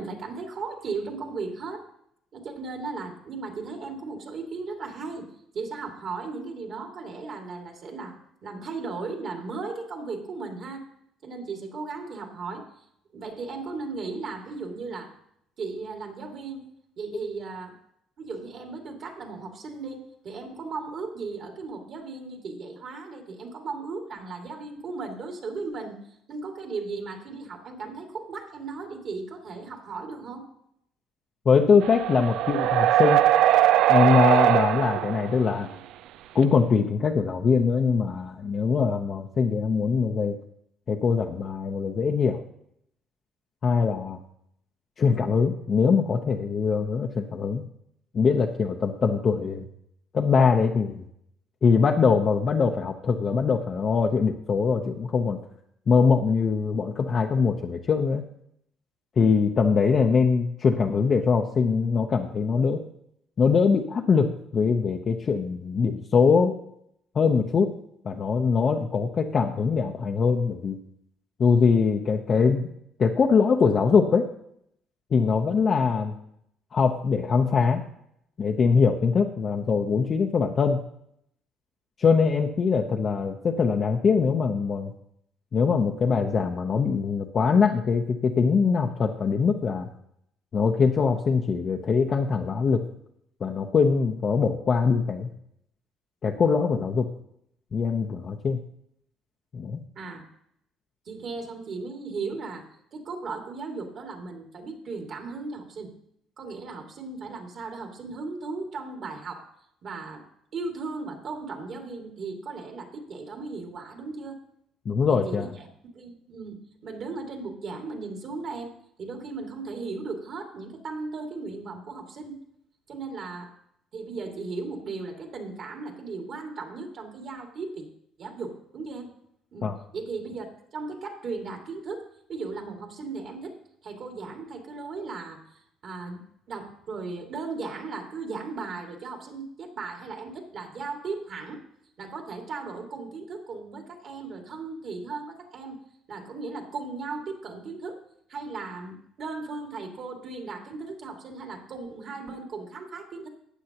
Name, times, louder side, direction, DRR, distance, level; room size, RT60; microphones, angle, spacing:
voice 1, 0.0-1.8 2.3-5.3 5.5-10.8 11.2-12.7 13.1-15.1 15.6-16.7 17.0-17.8 18.2-26.0 26.3-30.5 99.9-100.2 101.1-102.6 102.9-105.9 106.4-109.5 109.8-110.2 110.5-114.4 115.1-115.7 115.9-116.6 116.8-118.7 119.0-122.4 122.9-123.5 123.9-127.9 128.2-129.1 129.5-130.5 130.7-133.6 133.8-135.4 135.8-141.6 142.0-145.8 146.1-148.0 148.3-153.3, right 4 dB, 50° right, 3 dB, 2.3 m, -36 dB
voice 2, 31.4-33.2 33.9-35.7 36.3-40.4 40.9-42.4 43.6-44.2 45.0-47.6 48.1-49.7 50.1-51.0 51.6-55.4 55.9-58.3 59.2-62.8 63.4-66.6 67.1-67.7 68.0-70.8 71.4-72.7 73.0-74.3 75.1-76.2 76.7-77.8 78.4-80.8 82.0-84.9 85.5-89.9 90.5-92.8 93.4-95.3 96.2-97.1 97.7-98.6 99.5-99.8 114.9-115.5 129.6-129.8, left 5 dB, 40° left, 1 dB, 0.8 m, -22 dB
sound 1, 31.8-35.4 36.4-36.5, right 12 dB, 75° right, 0.4 m, -20 dB
14.5 x 9.2 x 2.9 m, 0.72 s
cardioid pair, 120°, 0 cm